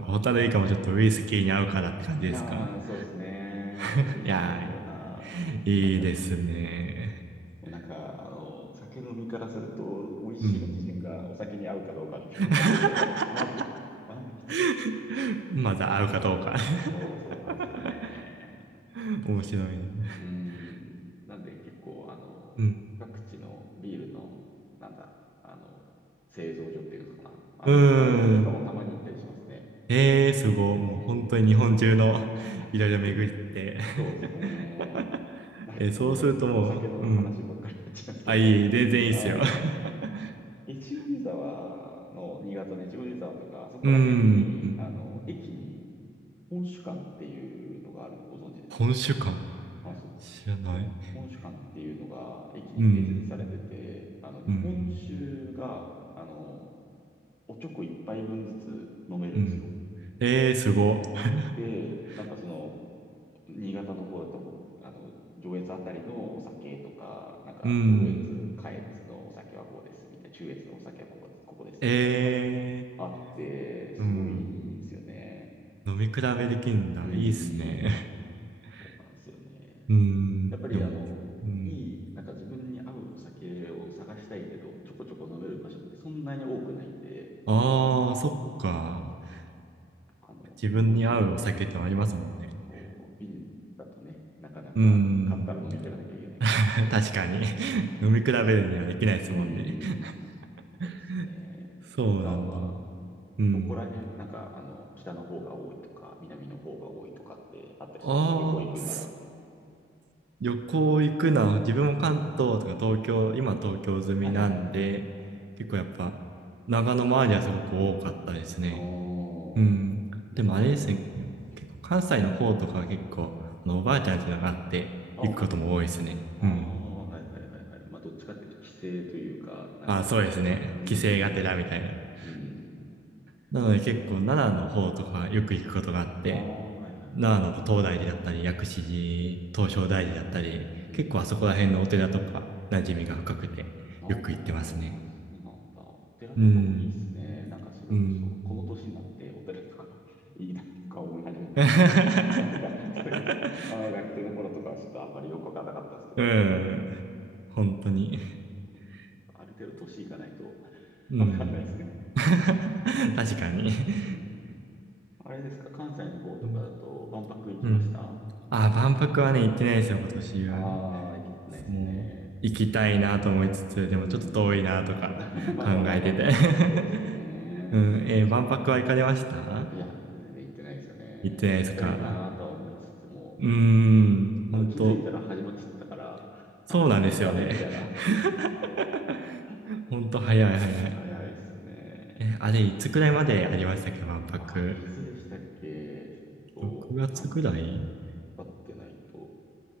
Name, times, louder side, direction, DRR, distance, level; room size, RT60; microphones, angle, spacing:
voice 1, 0.0-2.7 3.8-4.7 5.2-7.2 10.4-10.7 12.4-13.4 14.5-16.9 17.5-18.2 18.9-20.2 20.5-20.7 22.6-22.8 27.6-28.5 29.9-33.3 33.6-34.1 34.4-35.2 35.5-37.3 38.3-39.7 40.0-40.3 43.8-44.8 48.7-49.4 50.3-50.9 52.8-53.2 54.5-54.7 59.3-59.6 60.2-61.5 67.6-68.3 71.8-72.9 74.0-74.5 75.9-78.0 78.7-78.9 79.9-81.0 81.4-81.8 87.5-88.3 88.6-89.4 90.6-92.5 94.8-95.5 96.4-100.1 100.8-101.3 102.0-102.7 103.4-103.8 108.0-108.7 110.4-115.0 115.7-116.1 116.7-118.8 119.6-120.0 120.4-123.3 123.6-124.9 125.4-126.1 126.4-126.8 129.9-132.3 133.5-136.4 137.1-140.7 140.9-142.4 142.7-143.6 144.2-144.9 146.4-146.9 147.9-148.5 151.6-152.4 153.1-153.7 156.2-157.0 157.5-158.3 161.1-161.5 162.2-164.2 166.4-166.6 167.6-167.9 168.5-170.8 171.7-172.1 172.4-175.1 175.4-177.2 177.7-179.7 181.2-182.1 183.4-184.9 186.7-190.9 192.2-194.8 196.6-197.9, right 4 dB, 65° right, 9 dB, 0.4 m, -25 dB
voice 2, 2.3-5.9 7.6-12.4 12.7-13.6 14.1-14.6 16.9-18.6 20.1-22.6 23.3-24.3 24.8-25.1 25.4-25.8 26.3-29.6 31.1-31.4 32.6-32.7 33.1-33.2 34.0-35.0 35.7-36.3 36.6-39.7 40.7-45.8 46.5-48.8 49.8-50.1 50.7-55.9 56.2-56.7 57.5-59.7 61.6-62.7 63.5-64.5 64.8-71.8 73.0-75.5 77.0-77.9 78.8-79.8 80.5-81.4 81.6-87.3 90.2-91.3 92.7-93.5 93.8-95.0 95.3-96.4 99.2-100.0 101.2-101.7 102.2-102.8 103.5-109.1 114.2-114.6 118.7-119.6 120.3-120.7 121.5-121.6 125.2-125.6 126.4-130.1 130.8-131.4 132.2-132.9 136.3-137.2 140.9-141.3 144.0-149.9 150.3-150.6 150.9-152.0 152.5-156.2 159.4-160.9 161.2-161.9 164.1-164.5 165.2-168.2 170.5-172.3 173.9-174.6 175.2-176.2 176.7-177.8 179.7-181.5 181.8-183.4 184.5-187.9 189.5-189.6 190.9-192.4 194.4-196.1 196.6-197.3 198.4-199.3, left 1 dB, 10° left, 0 dB, 0.8 m, -39 dB
11.0 x 4.8 x 6.3 m, 2.5 s
head